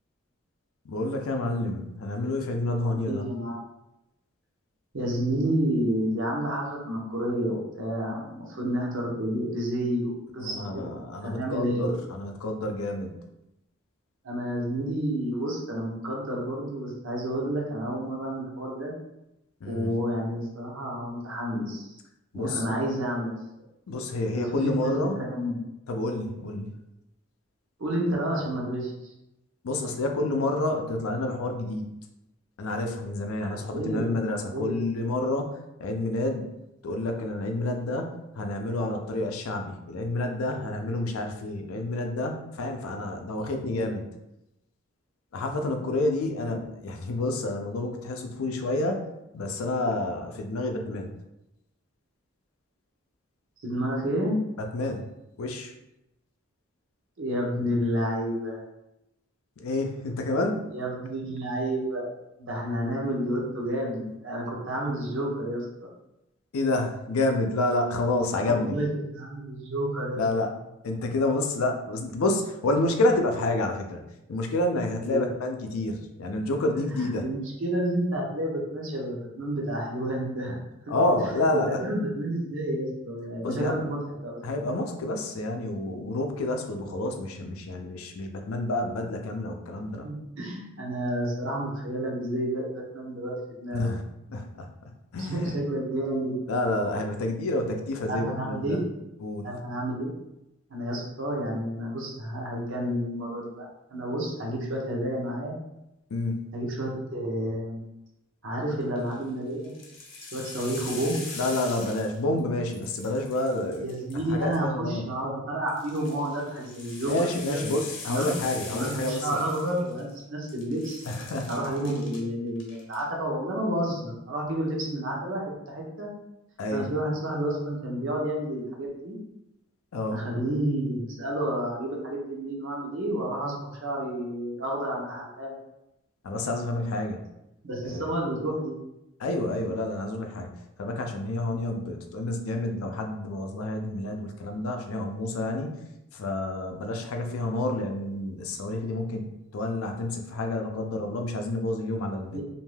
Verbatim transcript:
بقول لك يا معلم، هنعمله ايه في عيد ميلاد هانيا ده؟ إيه يا زميلي، دي عاملة حفلة تنكرية وبتاع، المفروض نحضر ب- بزي وقصة كده. انا انا هتعمل ايه؟ متقدر انا متقدر جامد. أنا يا زميلي بص، أنا متقدر برضو، بس عايز أقول لك أنا أول مرة أعمل الحوار ده. امم ويعني الصراحة متحمس. يعني بص أنا عايز أعمل. بص هي هي كل وفي ناس مره. بتعمل. طب قول لي قول لي. قول أنت الأول عشان ما تغشش. بص، اصل هي كل مره تطلع لنا بحوار جديد. انا عارفها من زمان، احنا اصحاب من ايام إيه؟ المدرسه. إيه؟ كل مره عيد ميلاد تقول لك ان العيد ميلاد ده هنعمله على الطريقه الشعبي، العيد ميلاد ده هنعمله مش عارف ايه، العيد ميلاد ده فاهم، فانا ده واخدني جامد. حفله الكوريه دي انا يعني بص، انا الموضوع ممكن تحسه طفولي شويه، بس انا في دماغي باتمان. في دماغك إيه؟ باتمان وش. يا ابن اللعيبة. ايه انت كمان؟ يا ابن اللعيبة. ده احنا هنعمل دويتو جامد، أنا كنت عامل الجوكر يا اسطى. ايه ده جامد، لا لا خلاص أنا بقول عجبني. لك كنت عامل الجوكر يا لا اسطى. لا، انت كده بص، لا بص بص، هو المشكله تبقى في حاجه على فكره. المشكله انك هتلاقي باتمان كتير، يعني الجوكر دي جديده. المشكلة إن أنت هتلاقي باتمان شبه باتمان بتاع حلوان ده. اه لا أنت لا. هتعمل باتمان إزاي يا اسطى؟ يعني ده بص هي شكله مضحك أوي. هيبقى ماسك بس يعني، و- وروب كده اسود وخلاص، مش مش يعني مش مش باتمان بقى ببدله كامله والكلام ده، لا. أنا صراحة متخيلك زي ب- باتمان دلوقتي في دماغي. شكلك جامد. لا لا لا، هيبقى تجديره وتكتيفه زي عارف باتمان هنعمل ده. إيه؟ قول. عارف هنعمل إيه؟ أنا يا اسطى يعني أنا بص ه- هتجنن المرة دي بقى. أنا بص هجيب شوية هدايا معايا. امم هجيب شوية آه، عارف الألعاب النارية، شوية صواريخ وبوم. لا لا لا، بلاش بومب ماشي، بس بلاش بقى يا زميلي حاجات لا، فاهم هخش اه. اقعد افرقع فيهم واقعد اضحك زي الجوكر ماشي كده. ماشي، بص انا اقول لك حاجه اقول لك حاجه والبس بس. شعر اخضر والبس نفس اللبس. اروح بيهم ال- ال- العتبه، والله ما بهزر، اروح اجيب اللبس من العتبه حته حته. انا ايوه. في واحد صاحبي اصلا كان بيقعد يعمل الحاجات دي. اه اخليه اساله اجيب الحاجات دي منين واعمل ايه، واروح اصبغ شعري اخضر عند حلاق. انا بس عايز افهمك حاجه. بس الصبغه اللي بتروح دي. ايوه ايوه، لا لا، انا عايز اقول لك حاجه. خلي بالك، عشان هي هانيا بتتقمص جامد لو حد بوظ لها عيد الميلاد والكلام ده، عشان هي قموصه يعني. فبلاش حاجه فيها نار، لان الصواريخ دي ممكن تولع تمسك في حاجه لا قدر الله، مش عايزين نبوظ اليوم على البنت.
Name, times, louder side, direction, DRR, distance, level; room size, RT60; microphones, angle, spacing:
voice 1, 0.9-3.2 10.4-13.2 19.6-19.9 22.3-22.7 23.9-25.2 25.9-26.7 29.6-31.9 32.6-35.5 35.8-36.5 36.8-44.1 45.3-49.0 49.3-51.1 54.7-55.0 55.4-55.7 59.6-60.6 66.5-68.8 70.2-70.5 70.8-74.0 74.3-77.3 80.9-81.8 83.4-83.9 84.4-90.1 93.7-94.0 94.3-94.7 95.1-95.6 96.5-98.8 99.2-99.5 106.1-106.4 111.4-113.9 114.1-115.1 117.0-119.3 121.1-121.5 126.6-126.9 129.9-130.2 136.2-137.2 137.8-138.1 139.2-145.7 146.1-152.4, left 2 dB, 90° left, 4 dB, 0.4 m, -29 dB
voice 2, 3.1-3.7 4.9-10.9 11.2-12.0 14.2-18.9 19.7-21.9 22.3-23.4 24.3-25.6 27.8-29.1 33.4-34.2 34.5-34.9 43.5-44.0 53.6-54.4 57.2-58.6 60.7-62.1 62.4-65.9 68.5-70.2 75.0-75.3 77.0-80.6 80.9-81.0 81.2-84.4 90.0-93.9 95.2-96.4 98.1-98.8 99.4-100.1 100.7-105.6 106.5-107.8 108.4-109.7 110.3-111.2 113.8-117.1 117.4-117.6 118.1-118.3 118.7-121.1 121.5-126.1 126.7-129.1 130.1-135.6 137.6-138.8 152.3-152.4, right 1 dB, 65° right, -2 dB, 0.7 m, -30 dB
sound 1, 108.8-109.1 109.6-112.4 112.7-114.5 115.7-120.2 120.5-122.2 122.6-123.0, left 3 dB, 60° left, 0.7 m, -41 dB
2.6 x 2.2 x 3.2 m, 0.89 s
head